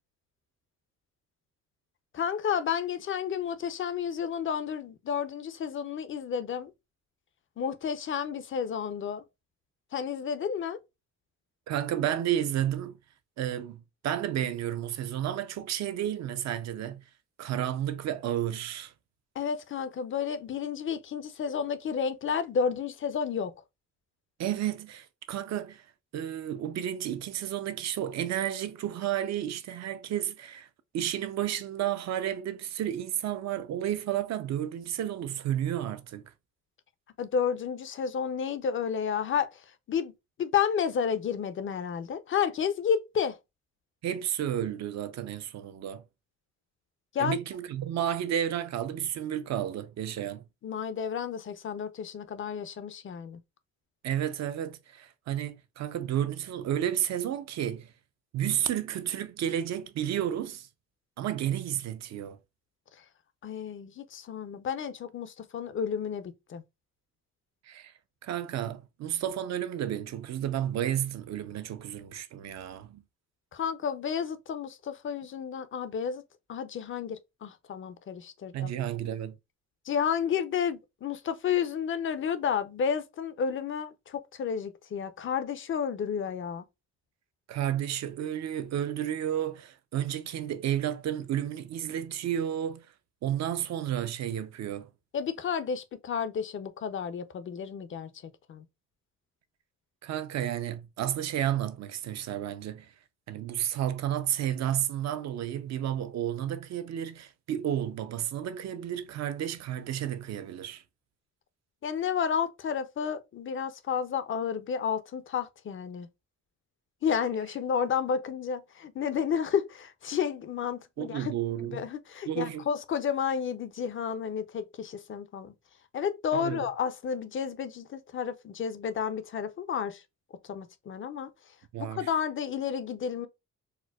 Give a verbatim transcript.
Kanka ben geçen gün Muhteşem Yüzyıl'ın döndür- dördüncü sezonunu izledim. Muhteşem bir sezondu. Sen izledin mi? Kanka ben de izledim. Ee, ben de beğeniyorum o sezonu ama çok şey değil mi sence de? Karanlık ve ağır. Evet kanka, böyle birinci ve ikinci sezondaki renkler dördüncü sezon yok. Evet kanka, e, o birinci, ikinci sezondaki işte o enerjik ruh hali, işte herkes işinin başında, haremde bir sürü insan var olayı falan filan dördüncü sezonda sönüyor artık. Ha, Dördüncü sezon neydi öyle ya? Her, bir, bir ben mezara girmedim herhalde. Herkes gitti. Hepsi öldü zaten en sonunda. Ya Ya kim kaldı? Mahidevran kaldı, bir Sümbül kaldı yaşayan. Mahidevran da seksen dört yaşına kadar yaşamış yani. Evet, evet. Hani kanka dördüncü sezon öyle bir sezon ki bir sürü kötülük gelecek biliyoruz ama gene izletiyor. Ay hiç sorma. Ben en çok Mustafa'nın ölümüne bittim. Kanka Mustafa'nın ölümü de beni çok üzdü. Ben Bayezid'in ölümüne çok üzülmüştüm ya. Kanka Beyazıt'ta Mustafa yüzünden. Aa Beyazıt. Aa Cihangir. Ah tamam Ha, karıştırdım. Cihangir, evet. Cihangir de Mustafa yüzünden ölüyor da Beyazıt'ın ölümü çok trajikti ya. Kardeşi öldürüyor ya. Kardeşi ölü öldürüyor. Önce kendi evlatlarının ölümünü izletiyor. Ondan sonra şey yapıyor. Ya bir kardeş bir kardeşe bu kadar yapabilir mi gerçekten? Kanka yani aslında şeyi anlatmak istemişler bence. Hani bu saltanat sevdasından dolayı bir baba oğluna da kıyabilir, bir oğul babasına da kıyabilir, kardeş kardeşe de kıyabilir. Yani ne var, alt tarafı biraz fazla ağır bir altın taht yani. Yani şimdi oradan bakınca nedeni şey mantıklı O da geldi doğru. gibi. Yani Doğru. koskocaman yedi cihan, hani tek kişisin falan. Evet doğru, Evet. aslında bir cezbeci tarafı, cezbeden bir tarafı var otomatikman ama bu Var. kadar da ileri gidilmiş.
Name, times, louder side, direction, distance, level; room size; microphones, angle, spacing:
voice 1, 2.1-6.7 7.6-9.2 9.9-10.8 19.4-23.5 37.2-39.6 39.9-40.1 40.4-43.4 47.1-47.4 50.6-53.4 63.4-66.6 73.5-76.2 76.5-78.7 79.9-86.6 95.1-98.1 98.5-98.6 111.8-116.1 117.0-121.3 121.7-125.5 125.9-130.0 130.5-131.3 131.8-133.3, left 7 dB, 40° left, 0.5 m, -31 dB
voice 2, 11.7-13.0 13.4-17.0 17.4-18.9 24.4-25.9 26.1-30.7 30.9-36.3 44.0-46.0 47.2-50.4 54.0-57.9 58.3-60.7 61.2-62.4 67.6-67.9 68.2-73.0 78.5-79.4 87.5-92.9 93.2-94.9 100.0-102.9 103.3-110.8 121.0-121.9 122.3-122.7 126.3-126.7 131.7-132.1, right 11 dB, 60° right, 0.5 m, -32 dB
4.3 x 2.1 x 2.3 m
cardioid pair, 90°, 30 cm